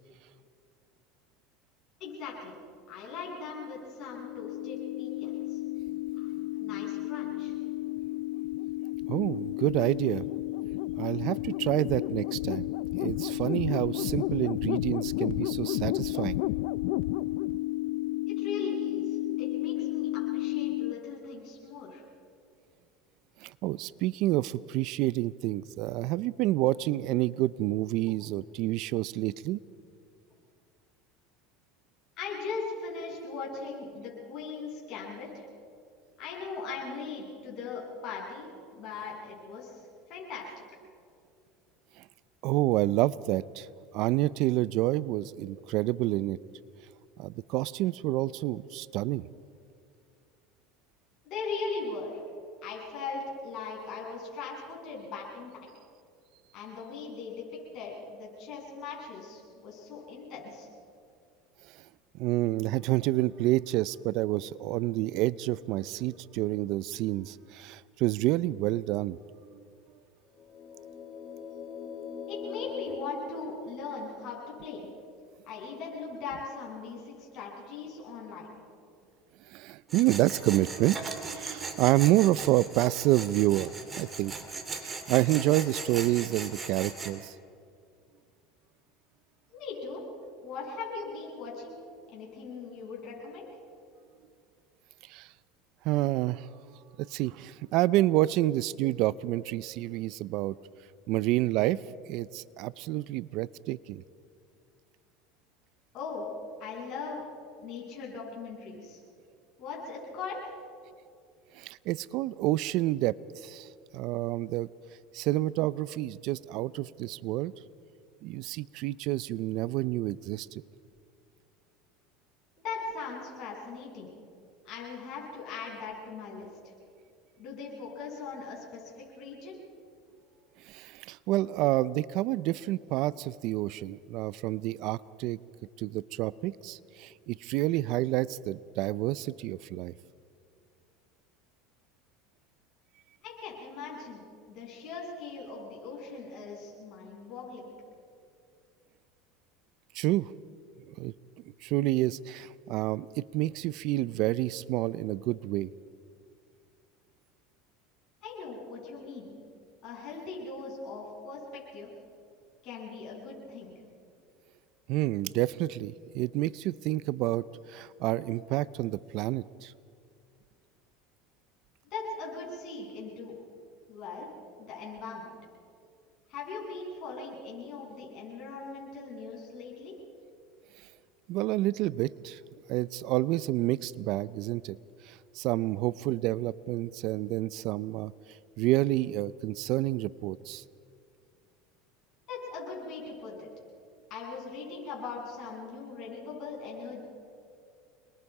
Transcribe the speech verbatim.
Exactly. I like them with some toasted pecans and a nice crunch. Oh, good idea. I'll have to try that next time. It's funny how simple ingredients can be so satisfying. It really is. It makes me appreciate the little things more. Oh, speaking of appreciating things, uh, have you been watching any good movies or T V shows lately? I just finished watching The Queen's Gambit. I know I'm late to the party, but it was fantastic. Oh, I loved that. Anya Taylor Joy was incredible in it. Uh, the costumes were also stunning. They really were. I felt like I was transported back in time, and the way they depicted the chess matches was so intense. Mm, I don't even play chess, but I was on the edge of my seat during those scenes. It was really well done. It made me want to learn how to play. I even looked up some basic strategies online. Mm, that's commitment. I'm more of a passive viewer, I think. I enjoy the stories and the characters. Me too. What have you been watching? Anything you would recommend? Uh, let's see. I've been watching this new documentary series about marine life. It's absolutely breathtaking. Oh, I love nature documentaries. What's it called? It's called Ocean Depth. Um, the cinematography is just out of this world. You see creatures you never knew existed. That sounds fascinating. I will have to add that to my list. Do they focus on a specific region? Well, uh, they cover different parts of the ocean, uh, from the Arctic to the tropics. It really highlights the diversity of life. I can imagine. The sheer scale of the ocean is mind boggling. True, it truly is. Um, it makes you feel very small in a good way. I know what you mean. A healthy dose of perspective can be a good thing. Hmm, definitely. It makes you think about our impact on the planet. That's a good seed into, well, the environment. Have you been following any of the environmental news lately? Well, a little bit. It's always a mixed bag, isn't it? Some hopeful developments and then some uh, really uh, concerning reports. That's a good way to put it. I was reading about some new renewable energy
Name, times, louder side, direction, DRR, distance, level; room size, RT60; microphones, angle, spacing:
voice 1, 2.0-2.6 2.9-5.6 6.2-7.5 18.4-22.0 32.2-35.5 36.2-40.4 51.2-52.2 52.6-55.8 56.5-57.5 57.7-60.7 72.3-74.9 75.5-78.5 89.5-90.0 90.4-91.8 92.1-93.5 105.9-106.2 106.6-107.2 107.6-109.0 109.6-110.5 122.6-124.1 124.6-126.5 127.4-129.6 143.2-147.7 158.2-159.4 159.8-161.9 162.6-163.8 171.9-173.4 173.9-174.3 174.6-175.3 176.3-179.9 192.3-193.5 194.1-197.0, left 4 dB, 50° left, -3 dB, 7.8 m, -39 dB
sound 1, 4.0-20.9, left 19 dB, 70° left, 0.4 m, -32 dB
voice 2, 9.1-10.2 11.0-12.7 13.0-16.4 23.4-29.6 42.0-42.1 42.4-43.7 43.9-46.4 47.2-49.3 61.7-61.8 62.1-69.2 69.5-69.6 79.5-83.7 84.0-87.3 95.0-95.3 95.8-96.5 97.0-100.5 101.1-104.0 111.5-114.7 115.1-117.5 118.2-120.6 130.6-135.4 135.8-139.9 149.9-150.3 150.9-151.1 151.6-155.7 164.9-169.7 181.3-182.4 182.7-184.8 185.0-188.1 188.6-190.6, right 16 dB, 60° right, 19 dB, 0.4 m, -29 dB
sound 2, 70.4-74.2, left 7 dB, 30° left, 3.7 m, -42 dB
Tools, 79.9-87.1, right 3 dB, 20° right, 2.7 m, -39 dB
28.5 x 21.5 x 4.8 m, 2.4 s
supercardioid pair, 120°, 0 cm